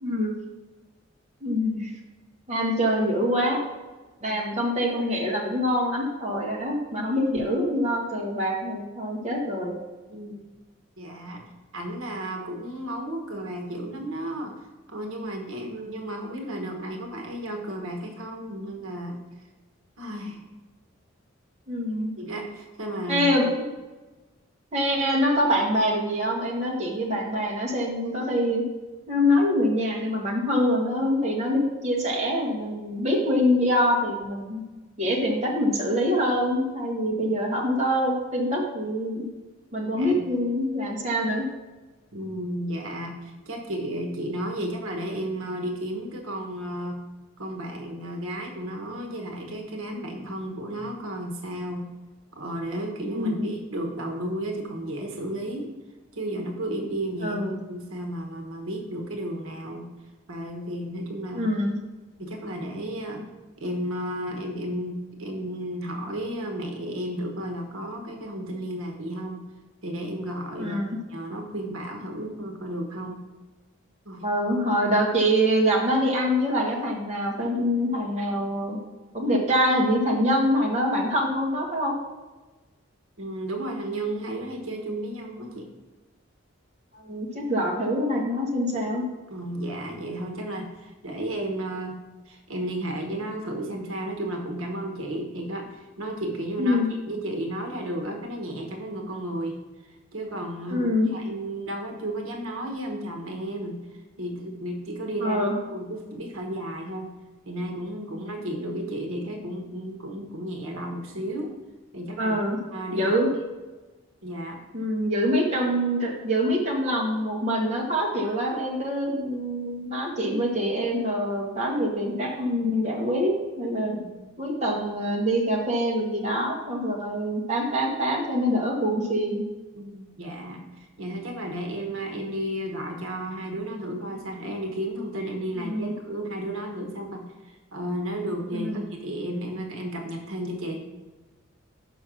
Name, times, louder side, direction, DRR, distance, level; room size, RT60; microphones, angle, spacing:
voice 1, 0.0-0.3 1.4-1.9 2.5-3.6 4.2-9.7 21.7-22.1 23.1-23.6 24.7-28.6 29.1-34.6 35.0-39.2 39.7-41.4 53.1-53.5 57.2-57.6 61.3-61.7 70.6-71.0 74.2-78.8 79.1-82.0 86.9-89.0 96.6-96.9 100.7-101.1 105.2-105.6 112.2-112.6 112.9-113.3 114.7-124.0 124.4-129.4 135.6-135.9 138.5-138.9, equal, 30° right, -3 dB, 1.4 m, -25 dB
voice 2, 10.1-10.5 11.0-14.6 14.9-19.2 20.0-20.4 22.2-23.3 37.1-37.2 40.0-40.3 42.1-47.0 47.4-51.9 52.3-55.7 56.1-57.4 57.7-59.9 60.3-61.5 62.2-63.3 63.6-69.4 69.8-70.8 71.1-73.2 74.0-74.3 83.2-85.7 89.3-92.0 92.3-96.8 97.1-99.6 100.1-107.1 107.5-111.5 111.9-112.4 112.7-113.2 114.2-114.6 123.7-124.3 129.7-140.9, right 1 dB, 80° right, 3 dB, 1.1 m, -33 dB
5.8 x 5.3 x 6.1 m, 1.2 s
head